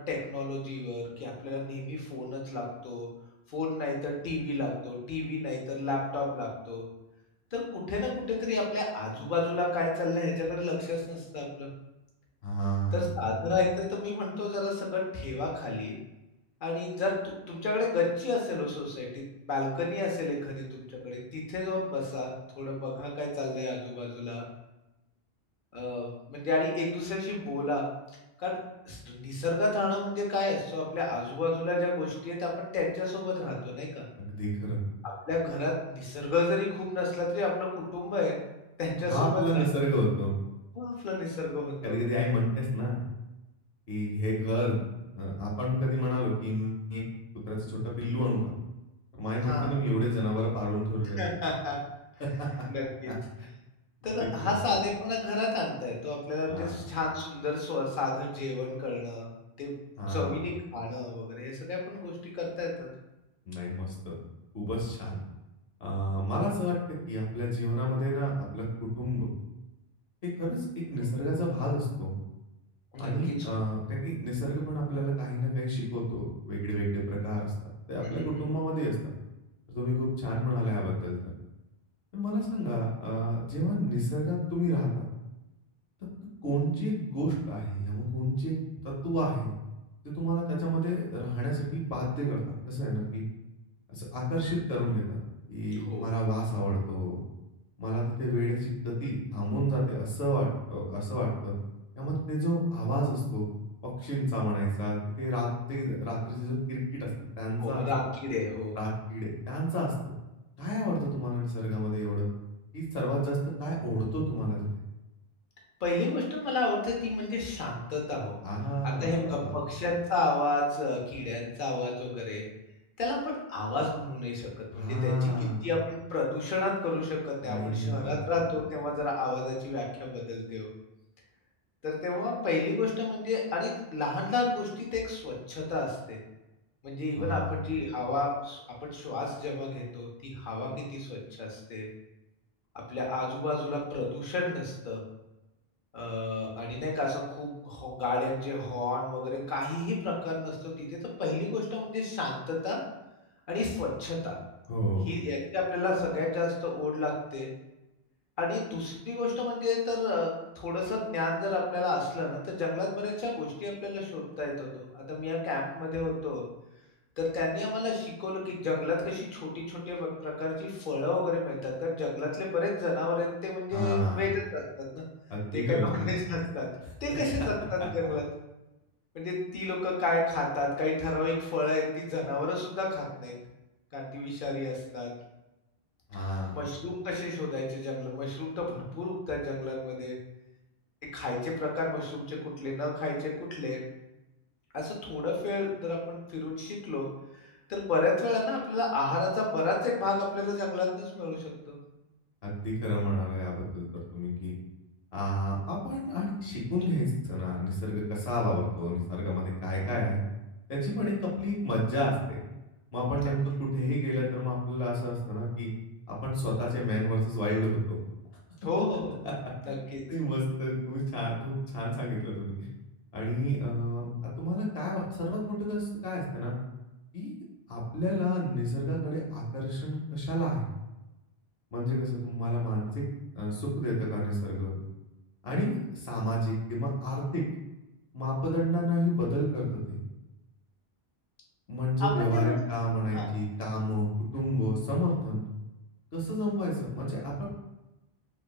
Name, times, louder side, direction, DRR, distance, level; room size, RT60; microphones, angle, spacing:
voice 1, 0.0-3.1 3.5-6.8 7.5-11.7 12.9-16.0 16.6-17.2 17.5-24.4 25.7-27.9 28.4-28.6 28.9-34.0 35.3-38.4 38.8-39.7 40.8-42.0 49.4-49.7 51.0-51.8 52.7-53.1 54.0-59.3 59.6-59.7 60.1-62.9 72.9-73.3 78.0-78.4 95.9-96.1 107.6-108.7 115.8-118.3 118.8-122.4 123.0-125.3 125.6-130.7 131.8-136.2 136.8-141.9 142.7-145.0 145.9-152.8 153.5-154.4 155.0-157.5 158.4-166.5 167.2-175.0 175.5-176.7 177.0-178.2 179.1-183.3 183.9-185.1 186.5-190.2 191.1-193.8 194.7-197.1 197.4-201.8 209.8-209.9 213.2-213.3 218.6-219.1 219.6-220.0 242.0-242.6 243.1-243.3, left 3 dB, 60° left, -2 dB, 0.8 m, -31 dB
voice 2, 12.4-13.1 34.2-34.8 39.0-40.3 41.8-43.0 43.9-44.9 45.1-47.0 47.5-48.5 49.2-51.2 52.2-52.5 53.1-53.5 54.0-54.6 56.5-56.7 60.0-60.4 63.5-64.1 64.5-65.2 65.8-68.7 69.0-69.3 70.2-72.1 73.0-77.5 77.9-79.1 79.7-81.2 82.1-85.0 86.4-88.5 88.8-89.5 90.0-92.4 92.7-93.2 93.9-95.2 95.5-97.2 97.8-101.6 102.0-103.5 104.0-107.1 107.4-107.9 108.8-110.1 110.6-112.3 112.7-114.7 118.4-119.5 124.7-125.7 127.4-128.1 137.2-137.6 154.7-155.1 173.7-174.3 175.3-175.9 186.1-186.6 202.4-203.9 204.1-204.6 205.1-210.2 210.7-212.4 212.9-215.7 216.1-218.0 219.2-219.3 219.6-219.7 220.1-222.7 223.1-224.1 224.4-226.5 227.1-227.3 227.7-230.7 231.7-233.0 233.3-234.8 235.4-237.4 238.1-240.0 241.7-244.1 244.3-245.4 246.1-247.5, equal, 85° left, -3 dB, 1.0 m, -30 dB
3.1 x 2.4 x 2.2 m, 0.96 s
omnidirectional pair, 1.0 m